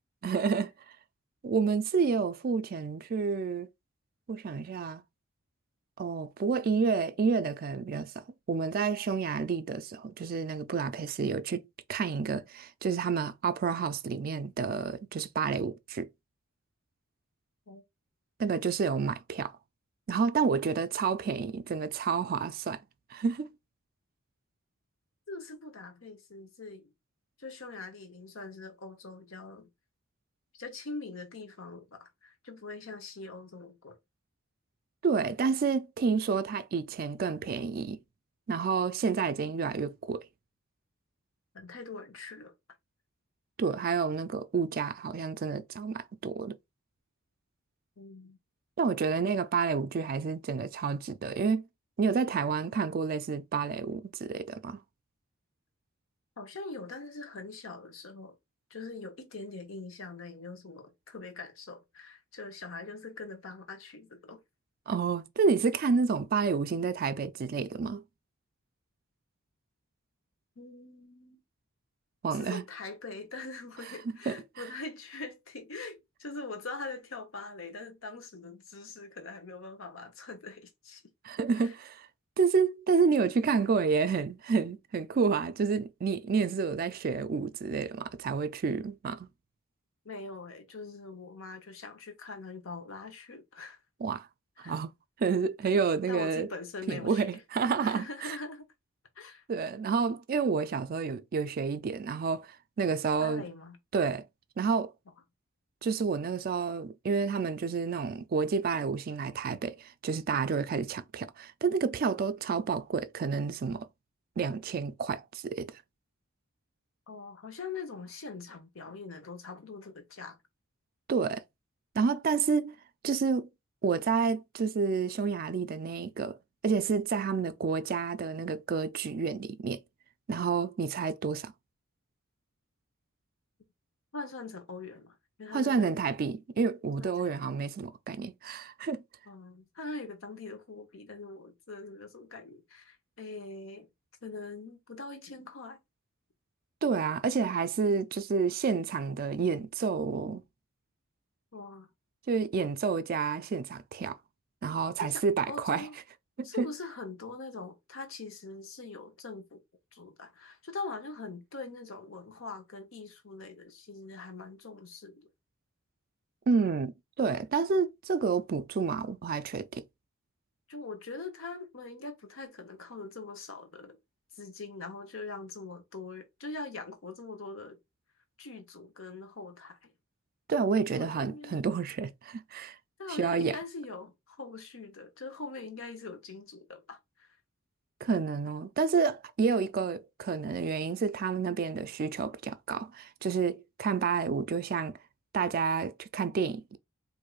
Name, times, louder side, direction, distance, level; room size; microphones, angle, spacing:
voice 1, 0.2-0.7 1.4-3.7 4.3-5.0 6.0-16.1 18.4-19.6 20.1-22.8 23.1-23.5 35.0-38.0 38.5-40.3 43.6-46.6 48.8-51.6 52.0-54.8 64.9-68.0 72.2-72.6 74.3-74.4 81.2-82.1 82.4-89.3 94.0-94.3 94.6-94.9 95.2-96.5 96.9-98.4 99.5-103.4 103.9-104.3 104.6-104.9 105.8-113.9 114.4-115.8 121.1-121.4 122.0-122.8 123.0-123.5 123.8-126.4 126.6-129.8 130.3-131.5 135.5-139.0 146.8-150.4 152.3-154.2 154.6-155.9 156.4-156.7 166.5-166.9 167.2-169.8 180.5-182.8 183.1-183.6 188.0-195.0 195.3-196.8, right 5 dB, 45° right, 0.3 m, -29 dB
voice 2, 25.3-26.9 27.4-29.7 30.5-34.0 41.5-42.5 48.0-48.4 56.4-58.4 58.7-64.4 70.6-71.4 72.3-81.0 81.6-81.7 90.0-93.8 94.6-94.8 95.6-97.3 97.8-98.7 99.2-99.4 103.2-103.8 117.1-120.4 134.1-135.9 137.0-137.4 139.3-143.9 144.2-145.8 151.5-151.9 155.0-155.9 156.4-159.6 159.9-165.3 170.7-174.0 174.3-177.8 178.4-179.9 181.0-181.6 183.0-187.3, left 3 dB, 70° left, 0.9 m, -43 dB
4.6 x 2.6 x 2.3 m
head